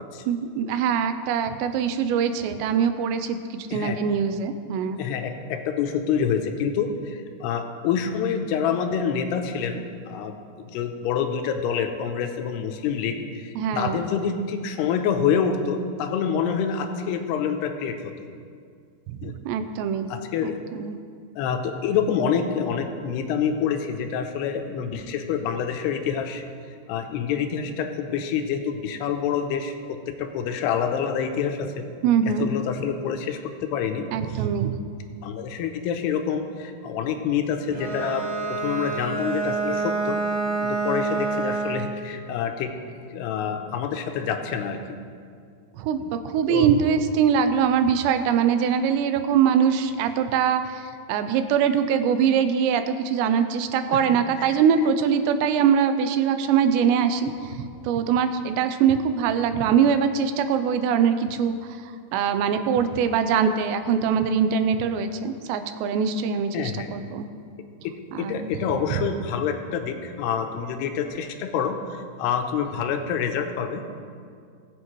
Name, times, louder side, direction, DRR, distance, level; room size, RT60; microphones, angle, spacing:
voice 1, 0.3-5.0 13.6-14.0 19.2-20.1 20.4-21.0 32.0-32.5 34.1-34.7 45.8-61.6 62.1-67.3 68.1-68.5, right 7 dB, 90° right, 9 dB, 2.8 m, -23 dB
voice 2, 5.0-10.3 10.7-18.1 19.2-19.4 20.1-20.6 21.4-26.4 26.9-31.9 32.3-34.4 35.2-40.2 40.6-42.7 43.1-45.0 46.0-46.1 46.5-46.7 53.9-54.0 54.4-54.6 66.5-66.9 68.2-74.0, left 7 dB, 80° left, 6 dB, 2.7 m, -27 dB
Bowed string instrument, 37.7-42.0, right 3 dB, 20° left, 2.7 m, -27 dB
19.0 x 8.0 x 3.1 m, 2.2 s
omnidirectional pair, 4.9 m